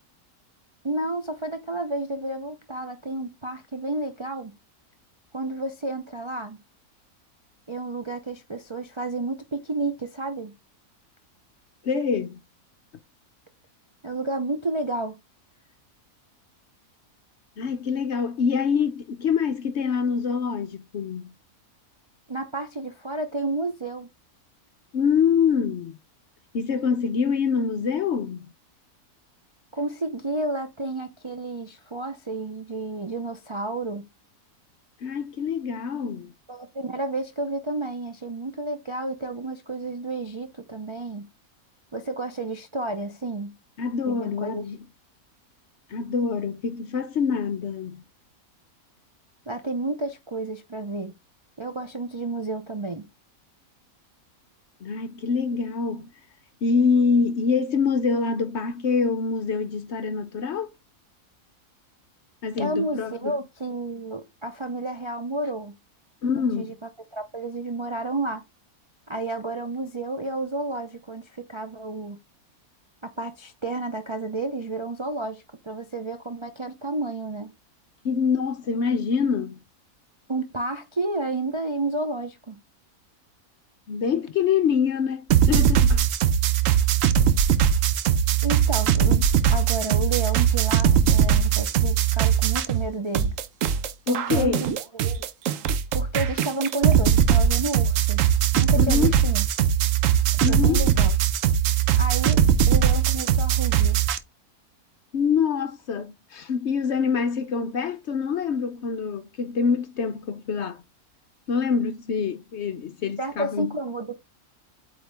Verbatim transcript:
Não, só foi daquela vez, deveria voltar. Ela tem um parque bem legal. Quando você entra lá, é um lugar que as pessoas fazem muito piquenique, sabe? Sei. É um lugar muito legal. Ai, que legal. E aí, o que mais que tem lá no zoológico? Na parte de fora tem um museu. Hum, e você conseguiu ir no museu? Consegui, lá tem aqueles fósseis de dinossauro. Ai, que legal. Foi a primeira vez que eu vi também, achei muito legal e tem algumas coisas do Egito também. Você gosta de história, assim? De ver Adoro, coisas. a- adoro, fico fascinada. Lá tem muitas coisas para ver. Eu gosto muito de museu também. Ai, que legal. E, e esse museu lá do parque é o Museu de História Natural? Assim, É o do próprio. museu que a família real morou. Antes de Hum, ir para Petrópolis, eles moraram lá. Aí agora é o museu e é o zoológico, onde ficava o, a parte externa da casa deles, virou um zoológico, para você ver como é que era o tamanho, né? que, nossa, imagina. Um parque ainda e um zoológico. Bem pequenininho, né? Então, o- agora o leão de lá, é, no Brasil, ficaram com muito medo dele. Por Porque quê? antes dele, porque ele estava no corredor, ele estava vendo o urso. Nunca tinha Uhum, visto um urso. Achei bem uhum. legal. Aí o leão começou a rugir. Nossa! E os animais ficam perto? Eu não lembro quando, porque tem muito tempo que eu fui lá. Não lembro se, ele- se eles Perto assim ficavam. como do,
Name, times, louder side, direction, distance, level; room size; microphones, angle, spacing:
voice 1, 0.8-4.6 5.3-6.6 7.7-10.6 14.0-15.2 22.3-24.1 29.7-34.1 36.5-41.3 41.9-43.6 44.1-44.6 49.5-51.1 51.6-53.1 62.6-65.8 66.4-66.7 67.1-68.4 69.1-72.2 73.0-77.5 80.3-82.6 88.4-93.3 94.1-95.2 95.9-98.2 98.5-99.4 100.3-101.1 102.0-104.0 113.2-114.2, right 2 dB, 40° right, 0.4 m, -31 dB
voice 2, 11.8-12.4 17.6-21.3 24.9-26.0 26.5-28.5 35.0-36.3 43.8-44.8 45.9-48.0 54.8-56.1 56.6-60.7 62.4-63.3 66.2-66.8 78.0-79.6 83.9-86.1 94.1-94.7 98.7-99.1 100.4-100.8 105.1-110.8 111.5-113.8, left 6 dB, 60° left, 0.8 m, -25 dB
sound 1, 85.3-92.9 93.1-104.2, right 9 dB, 70° right, 1.0 m, -20 dB
8.0 x 3.6 x 3.4 m
omnidirectional pair, 1.6 m